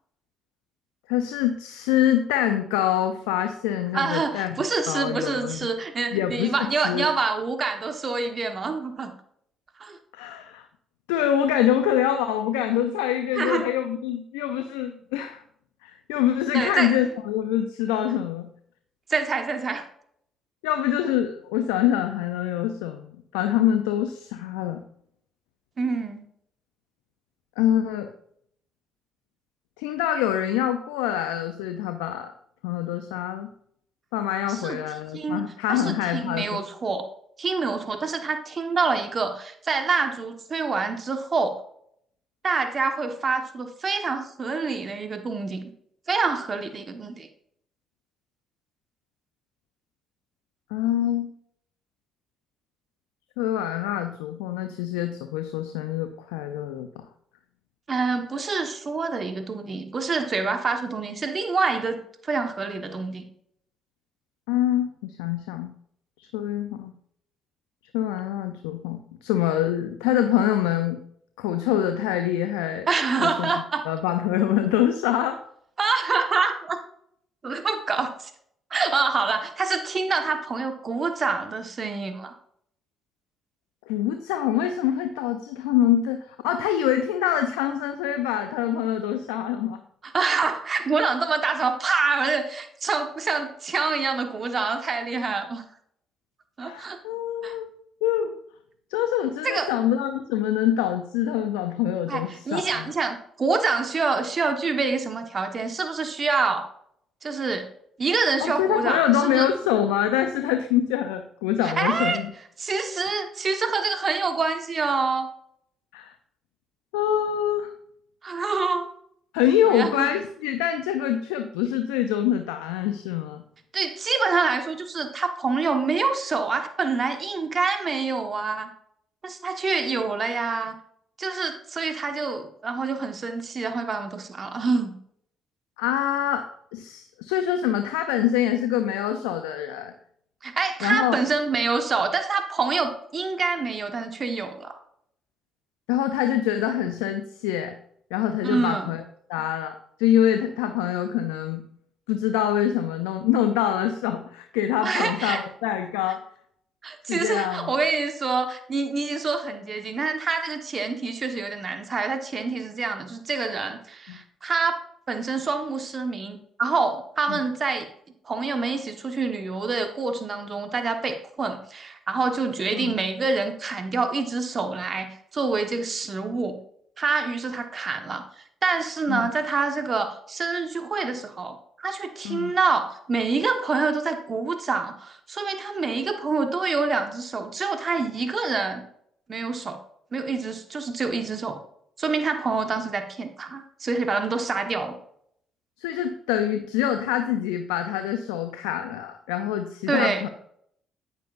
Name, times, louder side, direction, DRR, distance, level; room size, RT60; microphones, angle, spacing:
voice 1, 1.1-4.6 4.9-5.7 6.1-7.1 10.1-10.7 11.1-15.4 15.8-18.5 20.6-24.8 27.6-28.1 29.8-32.3 32.6-33.5 34.1-36.6 50.7-51.3 53.4-56.9 64.5-65.7 66.2-66.9 67.9-71.0 71.4-72.9 73.2-73.5 73.9-75.4 83.9-89.8 96.6-97.7 98.0-98.3 98.9-102.9 108.4-112.3 115.9-116.1 116.9-117.7 119.3-123.4 135.8-139.9 140.8-141.2 145.9-147.8 148.1-149.0 149.3-151.6 152.1-156.2 157.1-157.7 164.1-164.2 167.3-167.4 172.7-173.0 179.1-179.3 182.2-182.5 195.8-200.3, left 11 dB, 90° left, 8 dB, 0.5 m, -25 dB
voice 2, 3.9-9.1 9.8-10.0 13.3-13.7 16.5-16.9 19.1-19.8 25.8-26.2 34.5-34.8 35.1-35.4 35.7-37.1 37.4-41.6 42.4-45.7 46.1-47.3 57.9-63.2 72.9-73.9 75.8-76.8 77.4-78.3 78.7-82.3 90.0-95.6 96.6-97.0 97.4-97.6 99.4-99.7 102.1-106.7 107.2-107.7 108.0-109.5 111.6-112.2 112.6-115.3 118.2-118.9 119.6-120.1 123.7-128.7 129.2-130.7 131.2-134.9 140.4-144.7 148.4-148.9 154.8-155.4 156.8-164.8 165.1-167.9 168.2-176.6 177.0-178.2 178.6-188.8 189.3-189.8 190.1-191.6 192.0-194.9 199.9-200.2, right 4 dB, 45° right, 6 dB, 1.3 m, -26 dB
9.5 x 9.1 x 2.6 m, 0.67 s
hypercardioid pair, 55°, 0 cm